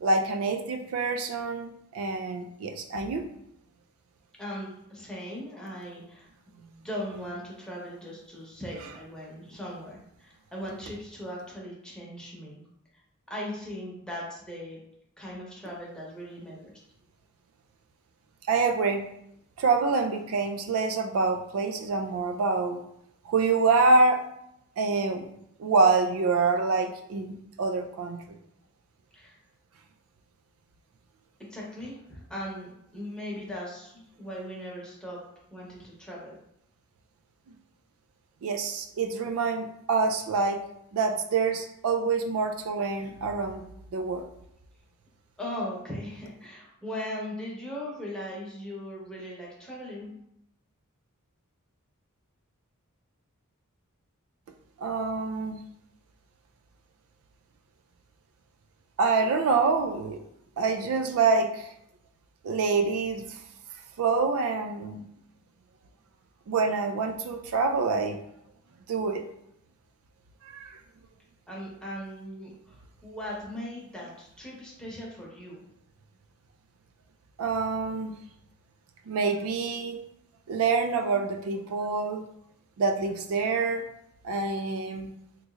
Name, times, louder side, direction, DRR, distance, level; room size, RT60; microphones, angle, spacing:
voice 1, 0.0-3.3 18.5-19.1 19.6-22.8 23.3-24.2 24.8-25.2 25.6-28.2 38.4-40.6 40.9-43.7 43.9-44.2 54.8-55.6 59.0-60.2 60.6-61.7 62.4-63.4 64.0-65.1 66.5-68.2 68.9-69.3 70.4-70.7 77.4-78.2 79.1-80.0 80.5-82.3 82.8-83.8 84.2-85.1, right 4 dB, 65° right, 5 dB, 0.3 m, -26 dB
voice 2, 4.4-12.6 13.3-14.8 15.2-16.7 29.1-29.4 31.5-35.2 35.5-36.4 45.4-50.1 71.5-75.6, equal, 5° left, -5 dB, 0.9 m, -39 dB
3.7 x 2.9 x 2.4 m, 0.76 s
head